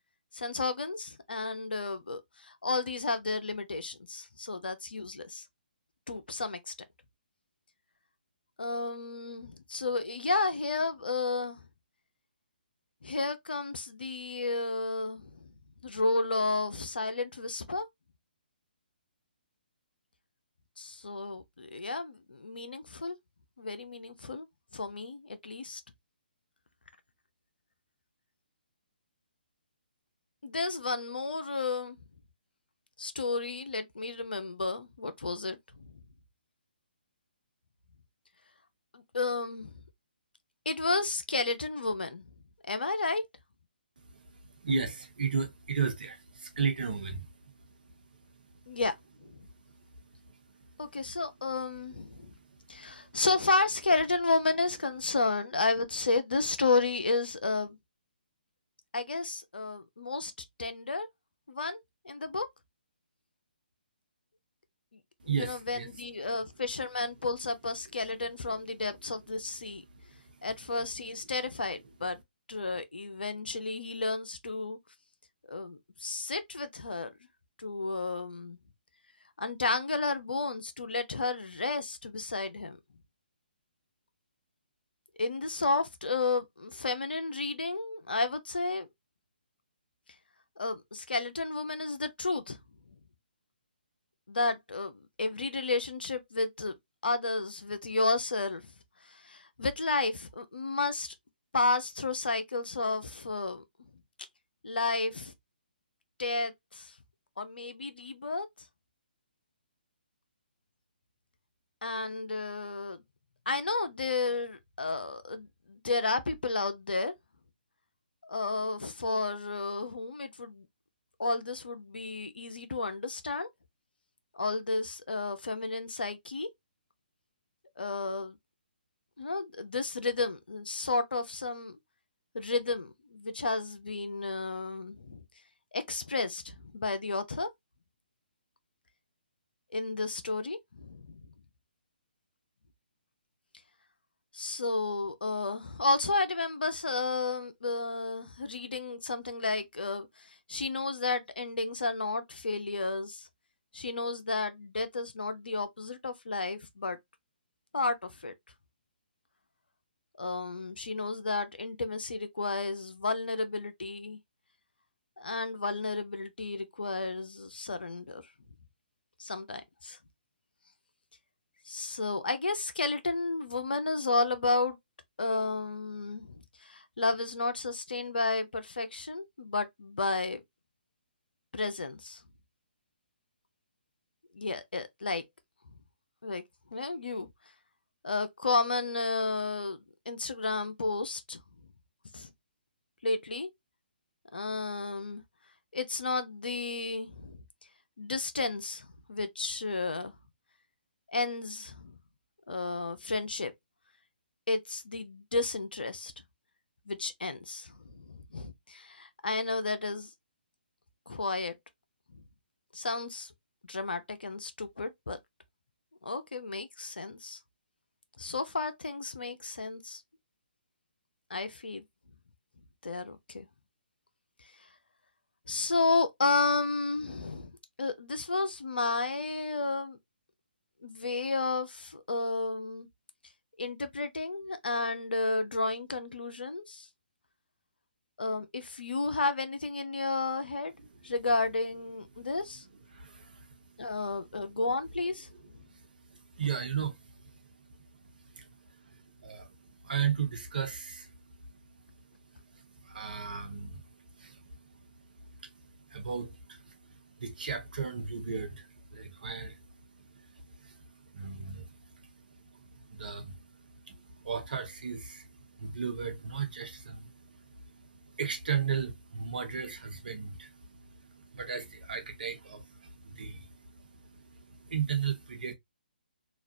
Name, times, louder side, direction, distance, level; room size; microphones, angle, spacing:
voice 1, 0.3-5.4 6.1-6.7 8.6-11.6 13.0-15.5 15.8-17.9 20.8-23.2 23.6-24.5 24.7-25.8 30.4-32.0 33.0-36.0 38.9-39.7 40.7-42.3 42.7-43.3 48.7-48.9 49.2-49.4 50.8-52.3 52.7-57.8 58.9-60.3 60.6-61.1 61.5-62.5 65.2-69.8 70.4-72.2 72.5-74.8 75.5-77.1 77.6-78.6 79.4-82.8 85.2-88.9 90.6-92.6 94.3-96.8 97.0-98.7 99.1-101.1 101.5-103.6 104.6-105.3 106.2-106.9 107.4-108.5 111.8-113.0 113.5-117.1 118.2-120.7 121.2-123.5 124.3-126.5 127.8-128.4 129.2-131.8 132.3-135.2 135.7-137.5 139.7-141.2 144.3-153.3 153.7-157.0 157.7-158.3 160.2-164.2 165.2-168.2 169.2-170.0 171.7-174.8 175.2-180.4 181.5-182.2 184.3-185.2 186.2-186.4 186.7-187.3 188.0-191.4 192.1-192.3 193.0-193.5 194.3-195.2 195.7-197.4 198.0-200.1 201.1-202.0 202.5-203.5 204.5-206.1 206.9-210.1 211.1-211.5 212.1-212.2 212.7-213.3 213.7-215.2 216.0-217.4 218.2-220.0 221.3-221.8 222.8-223.5 225.5-227.5 227.8-230.0 230.8-232.9 233.6-236.9 238.2-240.7 241.0-242.6 243.8-245.3, left 3 dB, 75° left, 0.7 m, -32 dB
voice 2, 44.4-47.3 50.2-50.3 52.2-52.3 52.7-52.8 65.2-65.9 69.9-70.2 242.9-243.9 245.6-251.8 252.3-275.5, right 6 dB, 65° right, 1.1 m, -36 dB
3.1 x 2.4 x 2.6 m
figure-of-eight pair, 140°, 5 cm